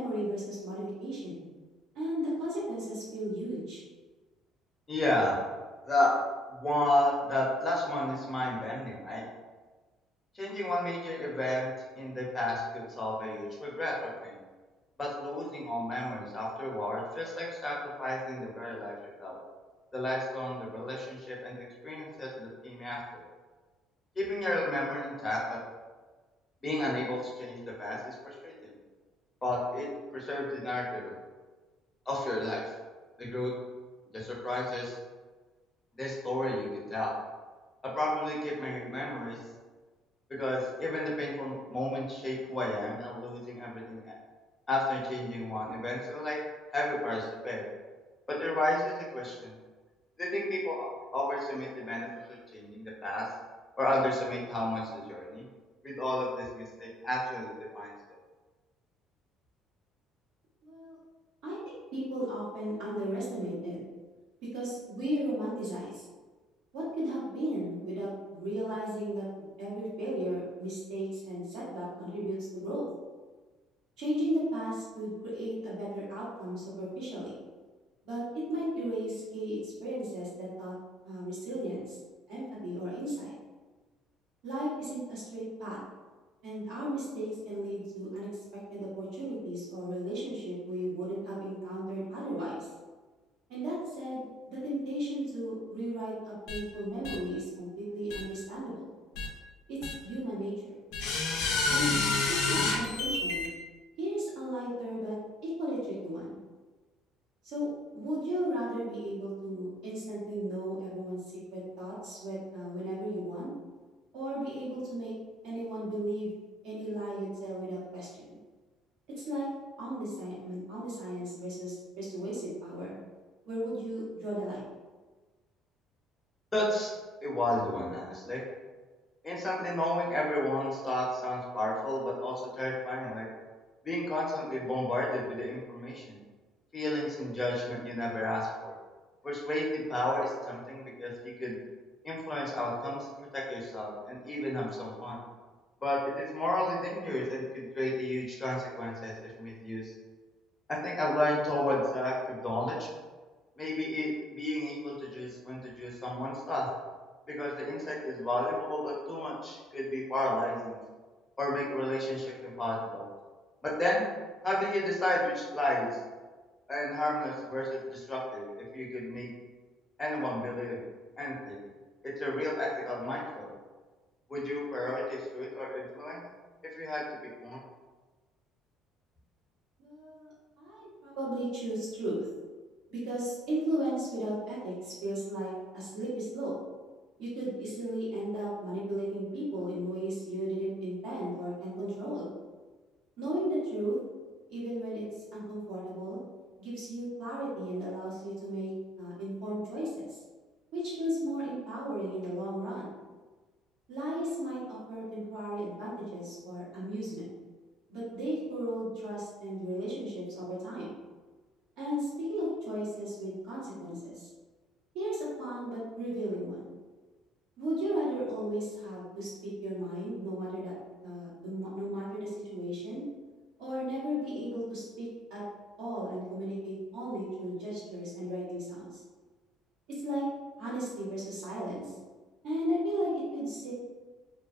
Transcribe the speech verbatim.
memory versus modification, and the consequences feel huge. Yeah, that one, that last one is mind bending, right? Changing one major event in the past could solve a huge regret or pain, but losing all memories afterward feels like sacrificing the very life you felt, the lesson, the relationship, and the experiences that came after. Keeping your memory intact, but being unable to change the past is frustrating, but it preserves the narrative of your life, the growth, the surprises, the story you could tell. I probably keep my memories because even the painful moments shape who I am, and losing everything a- after changing one event feel like heavy price to pay. But it raises the question: do you think people o- overestimate the benefits of changing the past, or underestimate how much the journey, with all of this mistake, actually defines them? Well, I think people often underestimate it because we romanticize what could have been without realizing that every failure, mistakes, and setback contributes to growth. Changing the past could create a better outcome superficially, but it might erase key experiences that taught uh, resilience, empathy, or insight. Life isn't a straight path, and our mistakes can lead to unexpected opportunities or relationships we wouldn't have encountered otherwise. And that said, the temptation to rewrite a painful memory is completely understandable. It's human nature. And speaking of temptation, here's a lighter but equally tricky one. So, would you rather be able to instantly know everyone's secret thoughts when, uh, whenever you want, or be able to make anyone believe any lie you tell without question? It's like omniscience, I mean, omniscience versus persuasive power. Where would you draw the line? That's a wild one, honestly. Instantly knowing everyone's thoughts sounds powerful, but also terrifying, like being constantly bombarded with the information, feelings, and judgment you never asked for. Persuasive power is tempting because you could influence outcomes, protect yourself, and even have some fun. But it is morally dangerous and could create a huge consequences if misused. I think I've learned towards selective knowledge, maybe it, being able to choose when to choose someone's thought, because the insight is valuable, but too much could be paralyzing or make relationships impossible. But then, how do you decide which lies and harmless versus destructive if you could make anyone believe anything? It's a real ethical minefield. Would you prioritize truth or influence if you had to pick one? Well, I'd probably choose truth because influence without ethics feels like a slippery slope. You could easily end up manipulating people in ways you didn't intend or can control. Knowing the truth, even when it's uncomfortable, gives you clarity and allows you to make uh, informed choices, which feels more empowering in the long run. Lies might offer temporary advantages for amusement, but they corrode trust and relationships over time. And speaking of choices with consequences, here's a fun but revealing one. Would you rather always have to speak your mind no matter that uh, the, mo- no matter the situation, or never be able to speak at all and communicate only through gestures and writing sounds? It's like honesty versus silence. And I feel like it could sit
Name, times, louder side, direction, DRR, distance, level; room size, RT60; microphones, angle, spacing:
voice 1, 0.0-1.4 1.9-3.8 60.6-61.0 61.4-63.8 64.5-66.0 66.7-72.9 74.0-77.4 78.0-78.2 78.5-80.7 81.0-82.0 82.3-83.3 84.4-85.8 86.4-88.3 88.7-92.7 93.5-98.9 99.7-100.7 101.7-102.0 102.3-103.5 104.0-106.4 107.4-107.7 107.9-111.2 111.5-113.5 114.1-115.1 115.4-116.4 116.6-118.4 119.1-119.5 119.8-122.9 123.5-124.7 179.8-180.3 180.6-182.2 182.9-186.6 187.2-192.3 193.2-194.0 194.5-195.0 195.3-196.2 196.6-198.7 199.0-200.2 200.7-203.0 203.9-207.3 207.9-211.0 211.8-214.3 214.9-216.6 217.6-220.7 221.0-223.0 223.6-225.4 225.8-229.0 229.9-230.2 230.6-231.9 232.4-233.7, right 1 dB, 75° right, -8 dB, 1.1 m, -35 dB
voice 2, 4.9-5.3 5.8-6.1 6.5-9.2 10.3-11.7 12.0-14.4 15.0-18.9 19.2-19.4 19.9-23.2 24.2-25.6 26.6-28.7 29.4-29.9 30.1-31.1 32.1-32.6 33.2-33.5 34.1-34.9 36.0-37.1 37.9-39.4 40.3-44.1 44.7-46.4 46.7-47.7 48.3-49.5 50.2-53.3 53.8-55.4 55.8-57.9 126.5-126.9 127.2-128.4 129.2-133.3 133.8-136.2 136.7-138.7 139.2-141.6 142.0-143.0 143.3-145.2 145.8-149.9 150.7-152.9 153.6-156.7 157.3-160.8 161.4-163.1 163.6-164.0 164.4-166.0 166.7-169.3 170.0-170.8 171.2-171.7 172.2-173.5 174.3-176.2 176.8-177.0 177.4-177.6, left 1 dB, 20° left, -4 dB, 0.6 m, -32 dB
sound 1, 96.5-96.6 97.0-97.2 98.1-98.2 99.2-99.3 99.8-99.9 100.9-103.5, left 3 dB, 85° left, 0.4 m, -29 dB
2.4 x 2.1 x 2.4 m, 1.3 s
cardioid pair, 110°, 0 cm